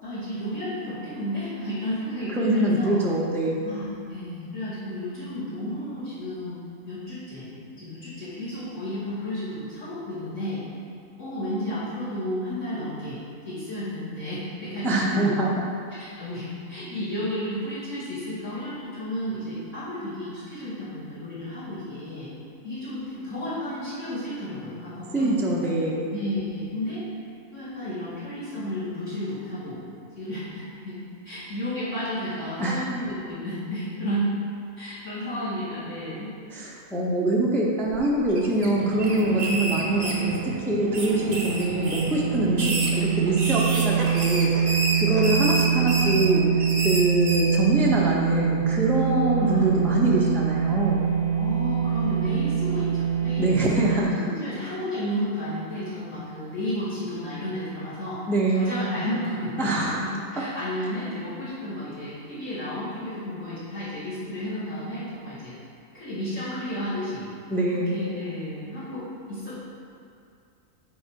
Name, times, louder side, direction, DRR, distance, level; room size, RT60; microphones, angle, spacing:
voice 1, 0.0-3.0 3.6-6.6 6.8-7.5 7.7-10.6 11.2-13.2 13.4-15.3 16.0-22.3 22.6-25.7 26.1-27.0 27.5-29.8 30.2-31.0 31.2-34.3 34.8-36.3 37.1-37.2 49.4-49.6 50.2-50.4 51.3-53.5 53.9-58.3 58.6-65.5 65.9-67.3 67.7-69.6, left 1 dB, 55° left, -13 dB, 2.3 m, -32 dB
voice 2, 2.3-3.6 14.8-15.6 25.1-26.1 32.6-32.8 36.5-51.0 53.4-54.3 58.3-58.7 59.6-60.1 67.5-67.9, right 1 dB, ahead, -4 dB, 0.5 m, -24 dB
sound 1, 37.9-38.7 39.0-40.6 40.9-42.1 42.5-47.6, right 2 dB, 35° right, 0.7 m, -30 dB
sound 2, 38.4-54.0, right 8 dB, 80° right, 1.1 m, -25 dB
7.2 x 4.7 x 4.7 m, 2.4 s
omnidirectional pair, 1.6 m